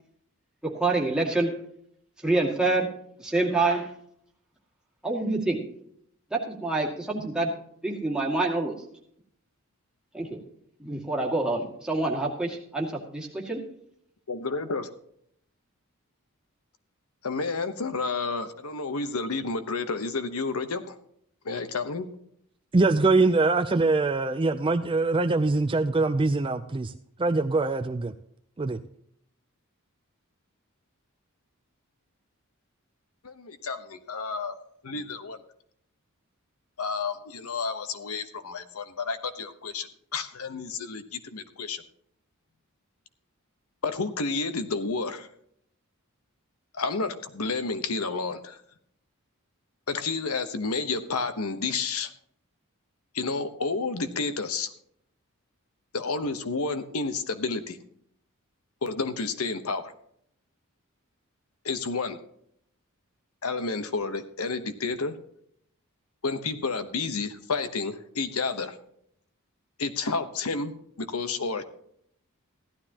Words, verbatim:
requiring election free and fair at the same time? How would you think? That is my something that thinking in my mind always. Thank you. Before I go on, someone have question answer this question? Moderator. I may answer. Uh, I don't know who is the lead moderator. Is it you, Rajab? May I come in? Yes, go in. Uh, actually, uh, yeah, my, uh, Rajab is in charge because I'm busy now. Please, Rajab, go ahead with them. With it. Let me come in, uh, leader one. Um, you know, I was away from my phone, but I got your question, and it's a legitimate question. But who created the war? I'm not blaming Kir alone, but Kir has a major part in this. You know, all dictators, they always want instability for them to stay in power. It's one element for any dictator. When people are busy fighting each other, it helps him because, or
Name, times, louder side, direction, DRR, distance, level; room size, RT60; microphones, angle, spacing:
voice 1, 0.6-1.5 2.2-2.9 3.2-3.9 5.0-5.6 6.3-7.5 7.8-8.8 10.1-10.4 10.8-13.6, right 2 dB, 5° right, -2 dB, 2.1 m, -26 dB
voice 2, 14.3-14.9 17.2-21.0 21.4-22.1 33.2-34.6 34.8-35.4 36.8-41.8 43.8-45.3 46.7-48.6 49.9-52.1 53.1-54.7 55.9-57.8 58.8-59.9 61.6-62.2 63.4-65.1 66.2-68.8 69.8-70.7 71.0-71.6, left 4 dB, 85° left, 10 dB, 1.0 m, -30 dB
voice 3, 22.7-26.9 27.2-28.1 28.6-28.8, right 3 dB, 25° right, 9 dB, 0.4 m, -23 dB
16.0 x 12.0 x 2.9 m, 0.68 s
head